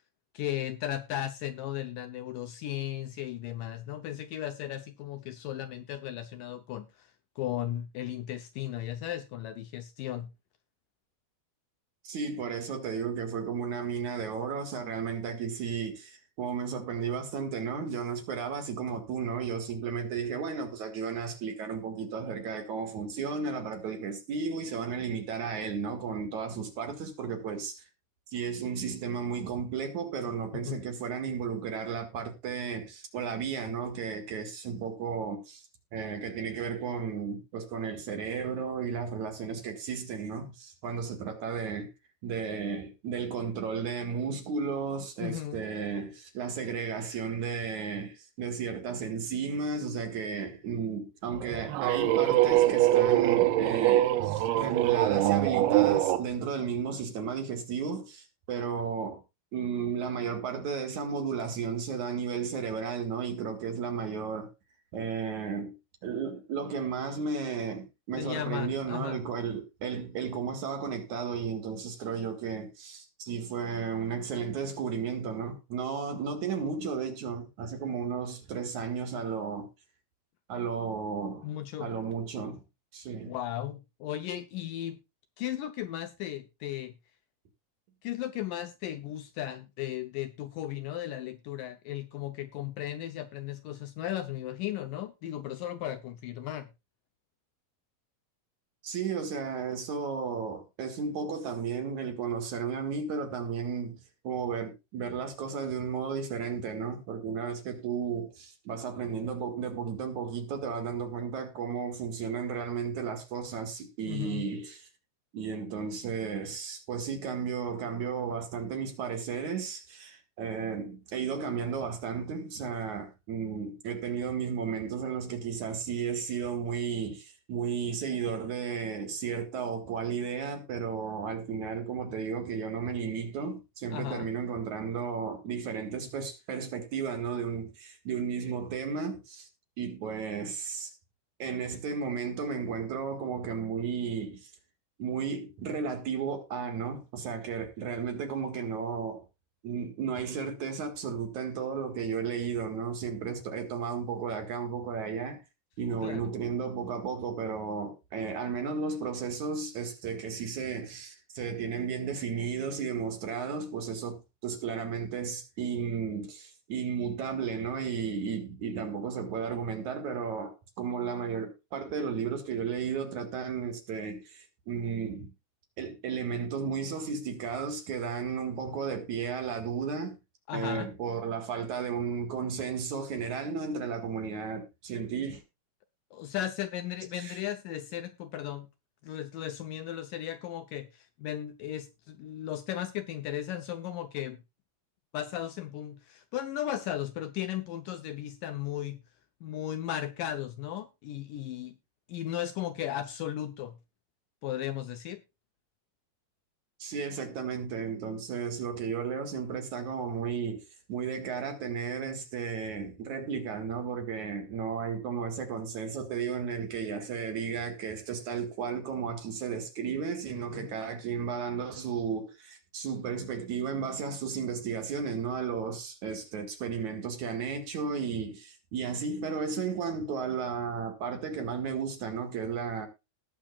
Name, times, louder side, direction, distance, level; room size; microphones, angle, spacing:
voice 1, 0.3-7.1 7.4-10.3 30.7-30.8 45.2-45.6 68.2-69.2 81.4-81.9 83.3-85.0 85.4-86.9 88.0-96.7 114.1-114.5 133.9-134.3 156.0-156.3 180.5-180.9 186.1-188.7 189.0-194.4 195.1-199.0 199.4-201.8 202.1-203.7 204.4-205.2 220.5-220.7, left 12 dB, 75° left, 2.1 m, -36 dB
voice 2, 12.0-27.8 28.3-35.6 35.9-41.9 42.2-59.2 59.5-64.5 64.9-65.7 66.0-79.7 80.5-81.5 81.8-82.6 82.9-83.4 98.8-104.0 104.2-114.9 115.3-139.5 139.8-140.9 141.4-144.5 145.0-149.2 149.6-155.4 155.8-175.3 175.8-180.2 180.5-185.4 187.2-187.4 206.8-210.6 210.9-232.9, right 6 dB, 55° right, 2.8 m, -34 dB
sound 1, 51.3-56.2, right 15 dB, 90° right, 2.7 m, -24 dB
19.0 x 7.3 x 2.3 m
omnidirectional pair, 4.5 m